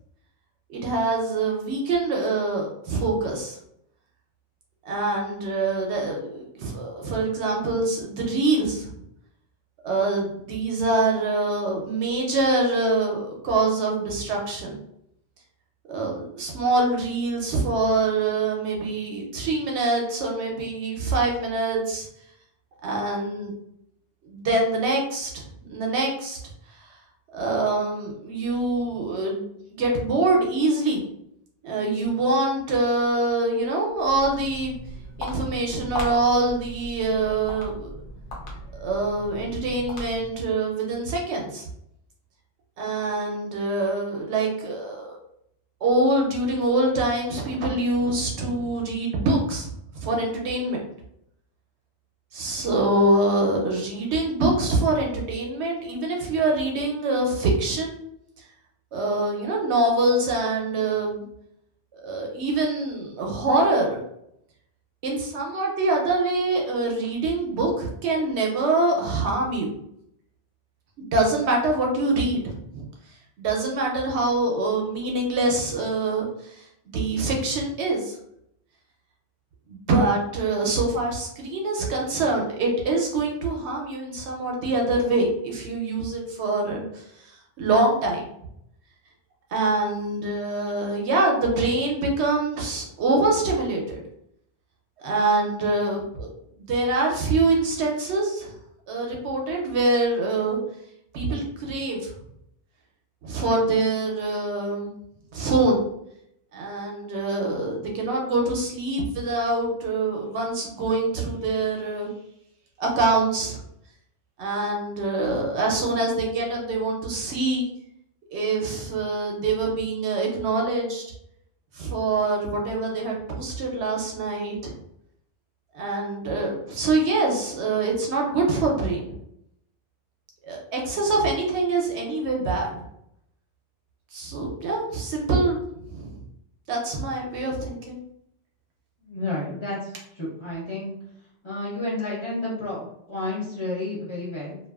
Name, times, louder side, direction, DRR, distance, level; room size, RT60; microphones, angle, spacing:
voice 1, 0.7-3.6 4.9-8.9 9.8-14.8 15.9-22.1 22.8-23.5 24.2-25.4 25.7-26.4 26.8-26.9 27.3-29.4 29.7-31.1 31.6-34.8 35.2-37.9 38.7-41.7 42.8-45.2 45.8-49.7 50.0-50.8 52.3-58.0 58.4-58.5 58.9-61.3 62.0-64.0 65.0-69.7 71.0-72.8 73.4-78.2 79.7-88.2 89.5-94.0 95.0-96.3 96.6-98.5 98.9-100.6 101.1-102.1 103.2-104.9 105.3-105.8 106.5-112.1 112.8-113.6 114.4-117.7 118.3-121.0 121.7-124.7 125.7-129.1 130.4-132.8 134.1-135.6 135.9-136.1 136.7-138.0, right 2 dB, 70° right, 0 dB, 0.8 m, -24 dB
Walk footsteps, 33.9-40.4, left 1 dB, 90° left, 1.0 m, -38 dB
voice 2, 139.0-141.0 141.4-144.6, left 2 dB, 25° left, -8 dB, 1.1 m, -31 dB
2.4 x 2.3 x 2.2 m, 0.74 s
omnidirectional pair, 1.2 m